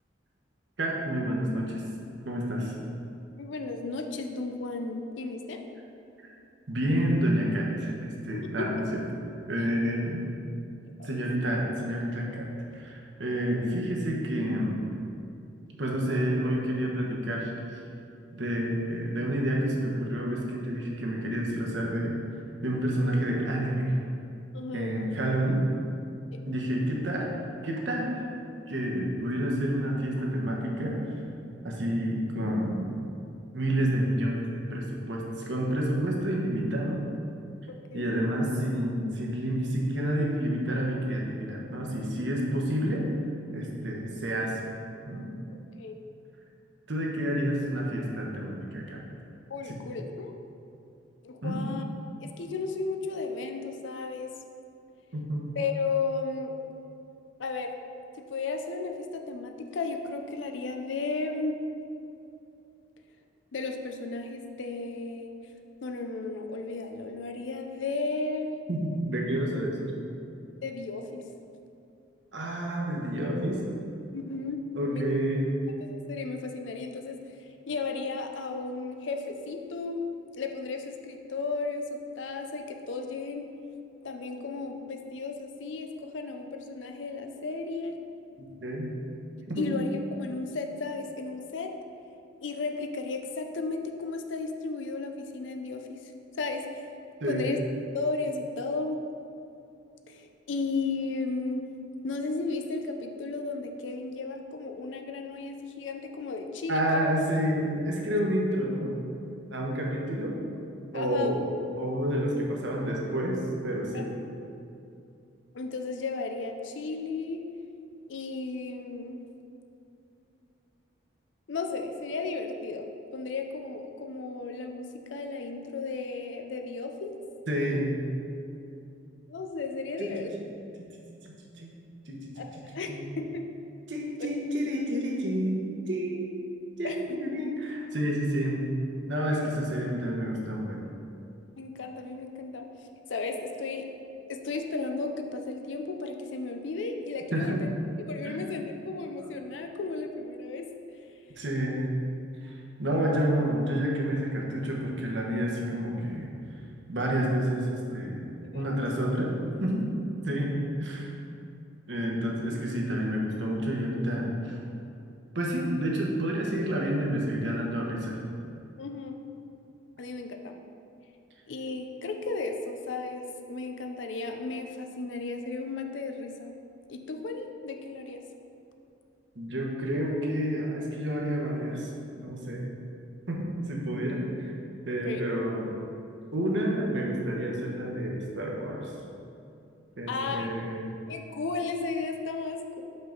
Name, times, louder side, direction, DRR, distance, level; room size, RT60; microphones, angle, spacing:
voice 1, 0.8-1.8 2.2-2.7 6.7-8.9 9.5-10.2 11.0-12.5 12.7-14.9 15.8-17.5 18.3-22.1 22.6-23.9 24.7-25.6 26.5-27.3 27.6-28.1 28.7-31.0 31.6-32.9 33.5-37.0 37.9-43.0 43.5-44.7 45.0-45.3 46.9-49.0 49.7-49.8 51.4-51.6 55.1-55.4 68.7-69.9 72.3-73.6 74.7-75.6 88.4-89.0 89.5-89.7 97.2-97.5 106.7-109.0 109.5-110.4 110.9-111.5 111.8-114.1 127.5-127.9 130.0-130.1 130.4-130.5 131.2-131.7 132.1-132.2 132.9-133.0 133.9-136.3 136.8-138.6 139.1-140.8 147.3-147.6 148.2-148.5 151.4-151.8 152.4-156.3 156.9-158.3 158.5-159.3 159.6-159.8 160.2-161.1 161.9-164.6 165.3-168.2 179.3-181.9 182.2-182.7 183.3-184.5 184.8-185.8 186.3-188.8 190.0-190.9, equal, 75° right, -1 dB, 1.1 m, -29 dB
voice 2, 3.4-5.6 8.3-8.7 11.0-11.2 24.5-25.0 26.3-26.4 37.7-38.2 45.8-45.9 49.5-50.3 51.2-51.9 52.2-54.3 55.6-56.5 57.4-57.7 58.3-61.6 63.5-65.3 65.8-68.5 70.6-71.2 74.1-75.1 75.8-77.2 77.7-80.0 80.4-83.5 84.0-88.0 89.4-91.7 92.4-96.0 96.4-96.8 97.3-97.6 97.9-99.0 100.1-101.7 102.0-107.0 110.9-111.3 113.9-114.0 115.5-117.4 118.1-119.2 121.5-122.8 123.1-127.2 129.3-130.3 132.4-133.5 136.8-137.0 139.3-139.5 141.6-142.7 143.1-143.9 144.3-147.7 148.1-150.7 152.9-153.2 158.5-158.8 168.8-169.2 170.0-170.6 171.5-176.5 176.9-178.2 185.0-185.2 190.1-190.5 191.1-192.8, left 3 dB, 80° left, 4 dB, 0.5 m, -34 dB
5.8 x 5.5 x 3.9 m, 2.6 s
head